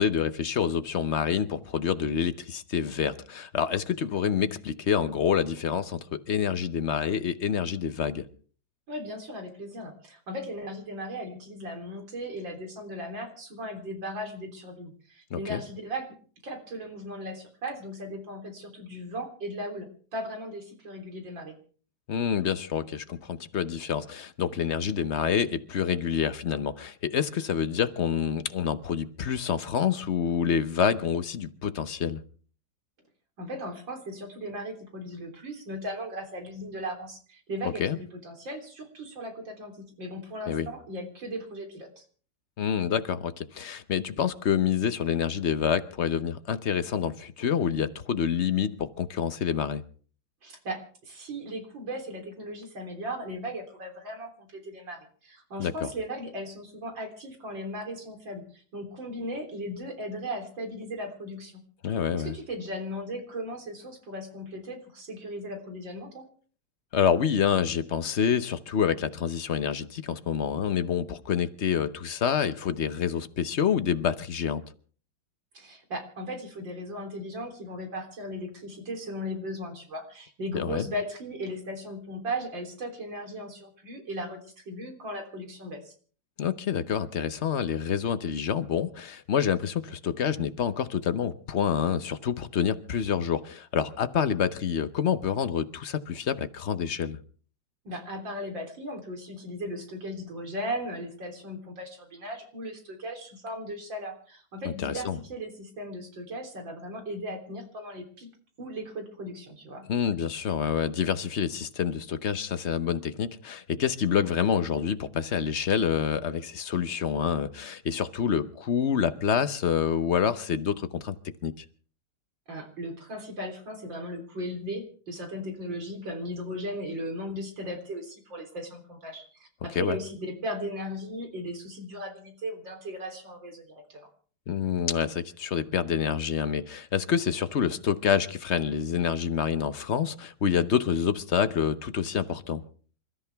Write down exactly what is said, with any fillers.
de réfléchir aux options marines pour produire de l'électricité verte. Alors, est-ce que tu pourrais m'expliquer en gros la différence entre énergie des marées et énergie des vagues? Oui, bien sûr, avec plaisir. En fait, l'énergie des marées, elle utilise la montée et la descente de la mer, souvent avec des barrages ou des turbines. Ok. L'énergie des vagues capte le mouvement de la surface, donc ça dépend en fait surtout du vent et de la houle, pas vraiment des cycles réguliers des marées. Hmm, bien sûr, ok, je comprends un petit peu la différence. Donc, l'énergie des marées est plus régulière finalement. Et est-ce que ça veut dire qu'on on en produit plus en France ou les vagues ont aussi du potentiel? En fait, en France, c'est surtout les marées qui produisent le plus, notamment grâce à l'usine de la Rance. Les vagues, Ok, elles ont du potentiel, surtout sur la côte atlantique. Mais bon, pour eh oui. l'instant, il n'y a que des projets pilotes. Hmm, d'accord, ok. Mais tu penses que miser sur l'énergie des vagues pourrait devenir intéressant dans le futur ou il y a trop de limites pour concurrencer les marées? Bah, si les coûts baissent et la technologie s'améliore, les vagues, elles pourraient vraiment compléter les marées. En France, D'accord. les vagues, elles sont souvent actives quand les marées sont faibles. Donc, combinées, les deux aideraient à stabiliser la production. Ouais, ouais, Est-ce que ouais. tu t'es déjà demandé comment ces sources pourraient se compléter pour sécuriser l'approvisionnement, toi? Alors oui, hein, j'y ai pensé, surtout avec la transition énergétique en ce moment, hein. Mais bon, pour connecter euh, tout ça, il faut des réseaux spéciaux ou des batteries géantes? Bah, en fait, il faut des réseaux intelligents qui vont répartir l'électricité selon les besoins, tu vois. Les Bien, ouais. grosses batteries et les stations de pompage, elles stockent l'énergie en surplus et la redistribuent quand la production baisse. Ok, d'accord, intéressant, hein, les réseaux intelligents, bon. Moi, j'ai l'impression que le stockage n'est pas encore totalement au point, hein, surtout pour tenir plusieurs jours. Alors, à part les batteries, euh, comment on peut rendre tout ça plus fiable à grande échelle? Ben, à part les batteries, on peut aussi utiliser le stockage d'hydrogène, les stations de pompage-turbinage ou le stockage sous forme de chaleur. En fait, Intéressant. diversifier les systèmes de stockage, ça va vraiment aider à tenir pendant les pics ou les creux de production, tu vois. Hmm, bien sûr, ouais, ouais, diversifier les systèmes de stockage, ça c'est la bonne technique. Et qu'est-ce qui bloque vraiment aujourd'hui pour passer à l'échelle euh, avec ces solutions, hein, euh, et surtout le coût, la place, euh, ou alors c'est d'autres contraintes techniques? Hein, le principal frein, c'est vraiment le coût élevé de certaines technologies comme l'hydrogène et le manque de sites adaptés aussi pour les stations de pompage. Ok, Après, il y a ouais. aussi des pertes d'énergie et des soucis de durabilité ou d'intégration au réseau directement. Hmm, ouais, c'est vrai qu'il y a toujours des pertes d'énergie, hein, mais est-ce que c'est surtout le stockage qui freine les énergies marines en France, ou il y a d'autres obstacles euh, tout aussi importants?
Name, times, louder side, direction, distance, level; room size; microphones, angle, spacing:
voice 1, 0.0-8.3 15.3-15.6 22.1-32.2 37.6-38.0 40.5-40.7 42.6-49.8 55.6-55.9 61.8-62.3 66.9-74.6 80.5-80.9 86.4-97.2 104.8-105.2 109.9-121.1 121.4-121.6 129.7-130.0 134.5-142.6, left 8 dB, 50° left, 0.9 m, -27 dB
voice 2, 8.9-16.1 16.4-21.6 33.4-42.0 50.4-61.6 62.1-66.3 75.5-85.9 97.8-108.3 108.6-109.9 122.5-134.1, equal, 80° right, 4.3 m, -37 dB
28.0 x 13.5 x 3.5 m
omnidirectional pair, 2.0 m